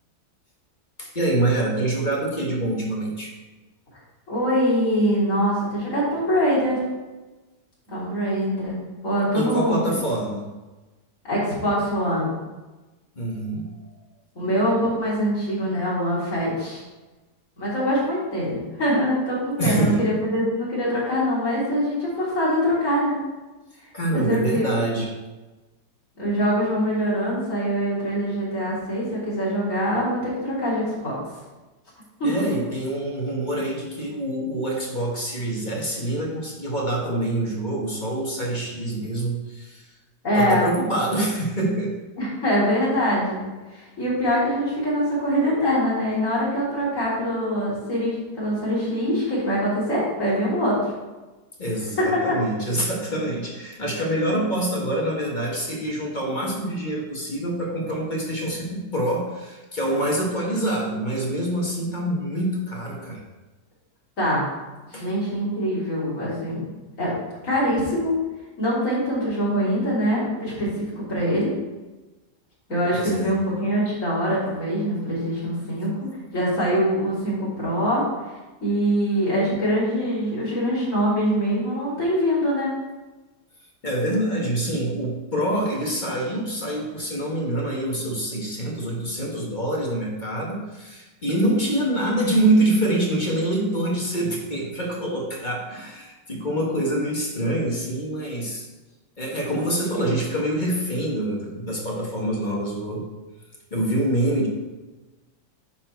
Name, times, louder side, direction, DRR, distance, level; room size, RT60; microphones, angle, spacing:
voice 1, 1.0-3.3 9.3-10.5 13.1-13.9 19.6-20.2 23.9-25.1 32.2-39.8 40.3-41.9 51.6-63.2 64.9-65.1 72.9-73.3 83.8-98.7 99.2-103.1 103.7-104.5, right 1 dB, 30° left, -3 dB, 1.6 m, -25 dB
voice 2, 4.3-6.8 7.9-9.8 11.2-12.3 14.4-16.8 17.6-23.2 24.1-24.7 26.2-31.2 32.2-32.3 40.2-40.7 42.2-43.4 43.7-50.9 52.0-52.4 54.3-54.4 64.2-64.4 64.9-66.7 67.0-67.1 67.4-68.1 68.6-71.5 72.7-76.1 76.3-78.0 78.6-82.7, equal, 50° left, -7 dB, 3.6 m, -23 dB
10.5 x 4.4 x 4.5 m, 1.2 s
omnidirectional pair, 1.8 m